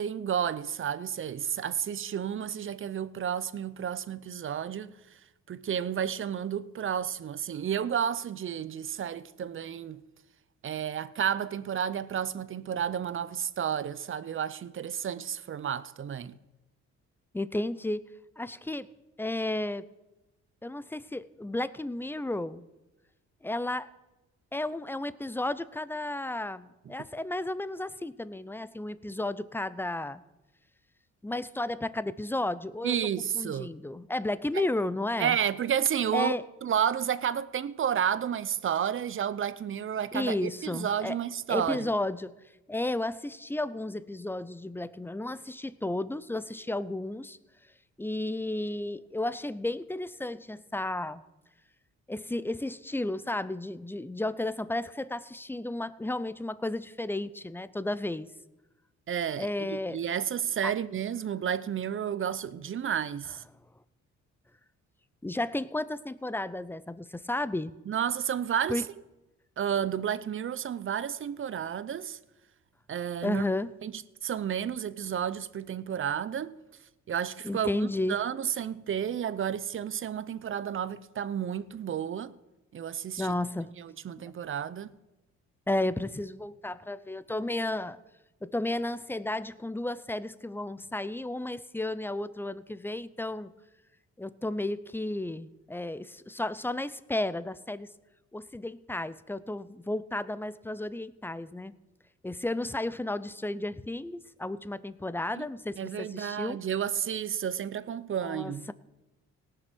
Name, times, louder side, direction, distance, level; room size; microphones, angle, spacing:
voice 1, 0.0-5.0 5.5-10.0 10.6-16.4 32.8-33.7 34.5-34.6 35.2-36.3 36.6-41.9 59.1-63.4 67.9-68.8 69.6-72.2 72.9-73.4 73.8-76.5 77.1-82.3 82.7-83.3 83.8-84.9 105.3-105.5 105.8-108.7, right 9 dB, 45° right, 0.7 m, -31 dB
voice 2, 17.3-18.0 18.4-18.9 19.2-19.8 20.6-22.7 23.4-23.9 24.5-30.2 31.2-33.0 33.3-35.4 36.1-36.4 40.1-41.2 41.5-42.3 42.7-47.4 48.0-51.2 52.1-58.3 59.4-60.0 60.6-60.7 65.2-67.7 68.7-68.8 73.2-73.7 77.4-78.2 83.2-83.7 85.7-88.0 88.4-93.5 94.2-97.9 98.3-101.7 102.2-106.6 108.2-108.7, left 2 dB, 5° left, 0.6 m, -33 dB
18.0 x 6.8 x 6.2 m
cardioid pair, 90°, 30 cm